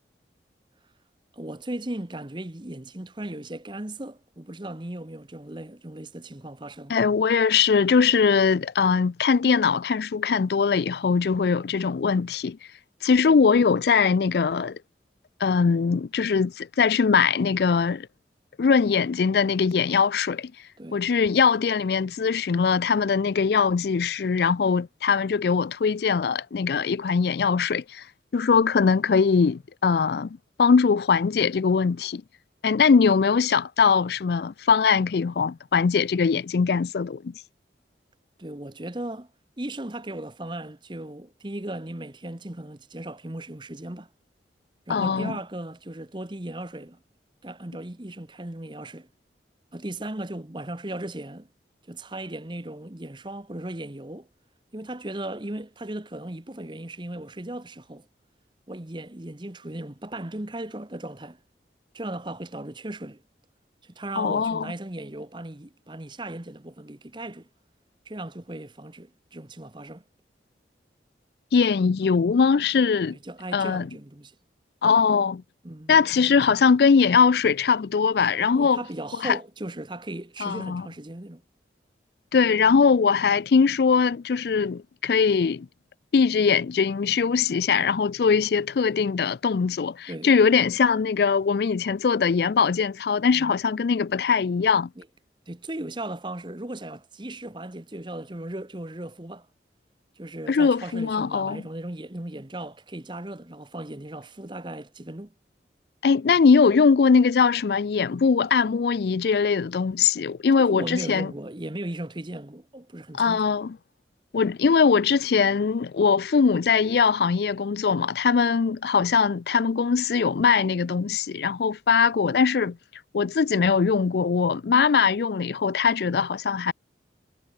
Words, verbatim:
我最近感觉眼睛突然有一些干涩，我不知道你有没有这种类这种类似的情况发生。哎，我也是，就是嗯、呃看电脑、看书看多了以后就会有这种问题。其实我有在那个，嗯，就是再再去买那个润眼睛的那个眼药水，我对，去药店里面咨询了他们的那个药剂师，然后他们就给我推荐了那个一款眼药水，就说可能可以呃帮助缓解这个问题。哎，那你有没有想到什么方案可以缓缓解这个眼睛干涩的问题？对，我觉得医生他给我的方案就第一个，你每天尽可能减少屏幕使用时间吧。然后第嗯二个就是多滴眼药水吧，按按照医医生开的那种眼药水。啊，第三个就晚上睡觉之前就擦一点那种眼霜或者说眼油，因为他觉得，因为他觉得可能一部分原因是因为我睡觉的时候，我眼眼睛处于那种半半睁开的状的状态，这样的话会导致缺水，所以他让我去拿一哦层眼油把你把你下眼睑的部分给给盖住，这样就会防止这种情况发生。眼油吗？对，是叫 eye gel 呃这种东西。哦，嗯，那其实好像跟眼药水差不多吧。然后对，它比较我还厚，就是它可以持续很长嗯时间那种。对，然后我还听说，就是可以闭着眼睛休息一下，然后做一些特定的动作，就对，有点像那个我们以前做的眼保健操，但是好像跟那个不太一样。对，最有效的方式，如果想要及时缓解，最有效的就是热就是热敷吧，就是在热超市里去敷吗？哦，买买一种那种眼那种眼罩，可以加热的，然后放眼睛上敷大概几分钟。哎，那你有用过那个叫什么眼部按摩仪这一类的东西？因为我这个我没有用之前过，也没有医生推荐过，我不是很清楚。嗯，我因为我之前我父母在医药行业工作嘛，他们好像他们公司有卖那个东西，然后发过，但是我自己没有用过。我妈妈用了以后，她觉得好像还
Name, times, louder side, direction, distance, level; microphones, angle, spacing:
voice 1, 1.3-7.0 10.7-10.8 20.8-21.0 38.4-39.3 39.6-44.1 44.9-47.0 47.4-49.1 49.7-51.5 51.9-54.3 54.7-58.1 58.7-61.4 61.9-63.2 63.8-67.5 68.0-70.0 73.1-74.3 75.6-75.9 78.5-81.4 90.1-90.3 93.3-93.5 95.0-95.1 95.5-99.5 100.2-105.3 110.6-113.4, right 1 dB, 25° right, 1.1 m, -37 dB
voice 2, 6.9-12.6 13.0-14.8 15.4-18.1 18.6-20.5 20.9-28.0 28.3-32.2 32.6-37.3 44.9-45.4 64.2-64.7 71.5-73.2 73.5-73.9 74.8-75.4 75.9-78.8 79.2-79.4 80.4-80.9 82.3-85.7 86.1-94.9 100.5-101.6 106.0-111.3 113.1-113.8 114.3-122.8 123.1-126.7, left 5 dB, 65° left, 0.4 m, -21 dB
head